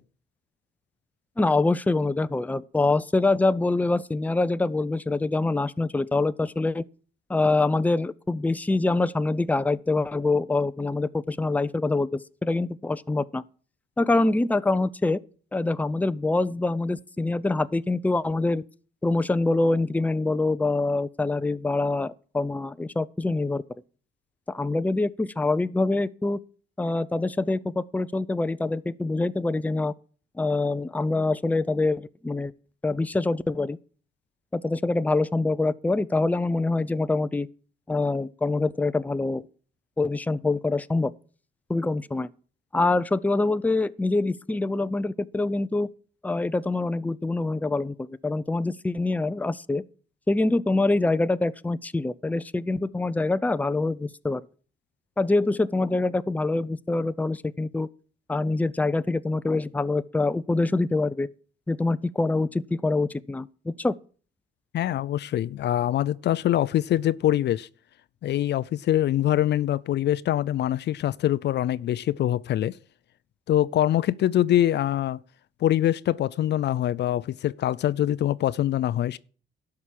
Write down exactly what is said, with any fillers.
না অবশ্যই বন্ধু, দেখো বসেরা যা বলবে বা সিনিয়ররা যেটা বলবে সেটা যদি আমরা না শুনে চলি তাহলে তো আসলে আহ, আমাদের খুব বেশি যে আমরা সামনের দিকে আগাইতে পারবো, আহ, মানে আমাদের প্রফেশনাল লাইফের কথা বলতেছি, সেটা কিন্তু অসম্ভব না। তার কারণ কি? তার কারণ হচ্ছে আহ, দেখো আমাদের বস বা আমাদের সিনিয়রদের হাতেই কিন্তু আমাদের প্রমোশন বলো, ইনক্রিমেন্ট বলো, বা স্যালারির বাড়া কমা, এই সব কিছু নির্ভর করে। তো আমরা যদি একটু স্বাভাবিকভাবে একটু আহ, তাদের সাথে কোপ আপ করে চলতে পারি, তাদেরকে একটু বুঝাইতে পারি যে না, আহ, আমরা আসলে তাদের মানে একটা বিশ্বাস অর্জন করতে পারি বা তাদের সাথে একটা ভালো সম্পর্ক রাখতে পারি, তাহলে আমার মনে হয় যে মোটামুটি আহ কর্মক্ষেত্রে একটা ভালো পজিশন হোল্ড করা সম্ভব খুবই কম সময়ে। আর সত্যি কথা বলতে নিজের স্কিল ডেভেলপমেন্টের ক্ষেত্রেও কিন্তু আহ, এটা তোমার অনেক গুরুত্বপূর্ণ ভূমিকা পালন করবে, কারণ তোমার যে সিনিয়র আছে সে কিন্তু তোমার এই জায়গাটাতে একসময় ছিল, তাহলে সে কিন্তু তোমার জায়গাটা ভালোভাবে বুঝতে পারবে। আর যেহেতু সে তোমার জায়গাটা খুব ভালোভাবে বুঝতে পারবে, তাহলে সে কিন্তু আহ, নিজের জায়গা থেকে তোমাকে বেশ ভালো একটা উপদেশও দিতে পারবে যে তোমার কি করা উচিত কি করা উচিত না, বুঝছো? হ্যাঁ, অবশ্যই। আহ, আমাদের তো আসলে অফিসের যে পরিবেশ, এই অফিসের এনভায়রনমেন্ট বা পরিবেশটা আমাদের মানসিক স্বাস্থ্যের উপর অনেক বেশি প্রভাব ফেলে। তো কর্মক্ষেত্রে যদি আহ, পরিবেশটা পছন্দ না হয় বা অফিসের কালচার যদি তোমার পছন্দ না হয়,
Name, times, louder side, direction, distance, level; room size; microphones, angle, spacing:
voice 1, 1.4-6.8 7.3-13.4 14.0-15.2 15.5-18.6 19.0-23.6 24.5-26.4 26.8-29.9 30.4-32.5 32.8-33.8 34.5-37.5 37.9-39.4 40.0-41.1 41.7-42.3 42.7-45.9 46.2-49.8 50.3-54.4 55.2-57.9 58.3-61.3 61.7-63.9, left 2 dB, 10° left, 0.5 m, -25 dB
voice 2, 64.7-67.7 68.2-72.8 73.5-75.2 75.6-79.2, left 12 dB, 60° left, 0.4 m, -24 dB
12.0 x 5.9 x 8.4 m
cardioid pair, 90°, 20 cm